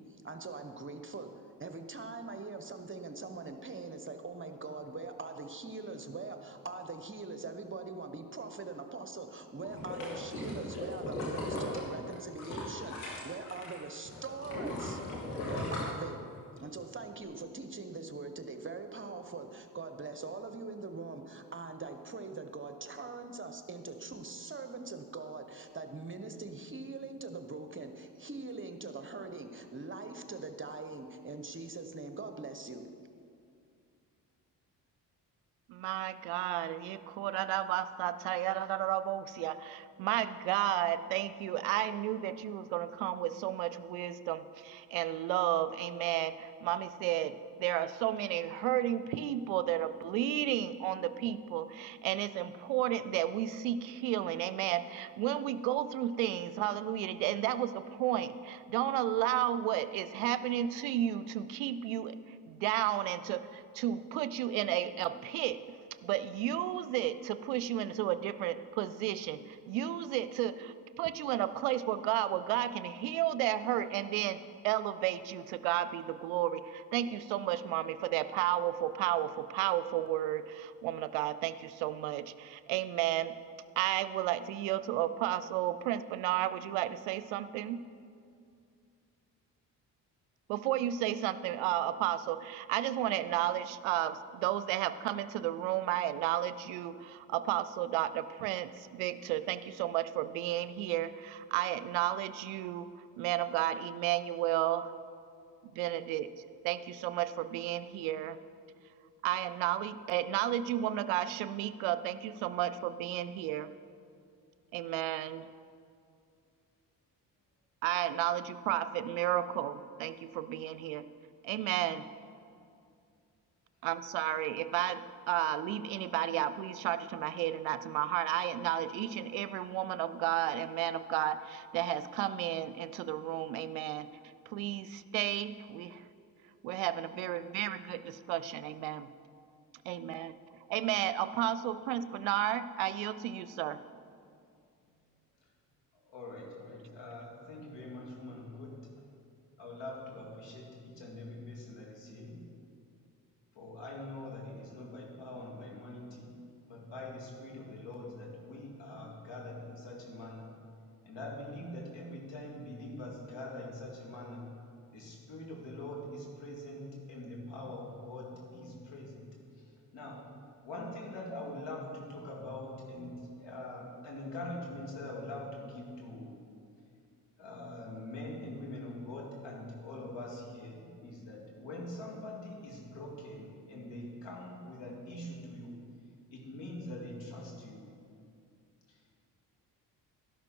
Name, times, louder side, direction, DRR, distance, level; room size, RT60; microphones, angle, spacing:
voice 1, 0.2-1.3 1.6-15.0 15.4-16.2 16.6-32.9, right 4 dB, 25° right, 7 dB, 1.0 m, -42 dB
sound 1, 9.6-13.7 14.1-16.6 17.0-17.1, left 2 dB, 80° left, 2.6 m, -38 dB
voice 2, 35.7-65.6 66.0-74.4 74.6-83.3 83.8-87.8 90.5-102.9 103.2-104.9 105.6-106.3 106.6-108.4 109.2-113.7 114.7-115.5 117.8-121.0 121.4-122.0 123.8-134.1 134.5-136.0 136.6-139.1 139.8-140.4 140.7-143.8, right 13 dB, 70° right, 14 dB, 0.6 m, -32 dB
voice 3, 146.0-148.9 149.6-152.4 153.5-156.3 156.6-160.5 161.0-164.5 164.9-170.2 170.6-176.4 177.4-185.8 186.3-187.9 188.9-189.1, left 1 dB, 60° left, -2 dB, 3.2 m, -44 dB
12.5 x 11.5 x 4.6 m, 2.4 s
hypercardioid pair, 45°, 48 cm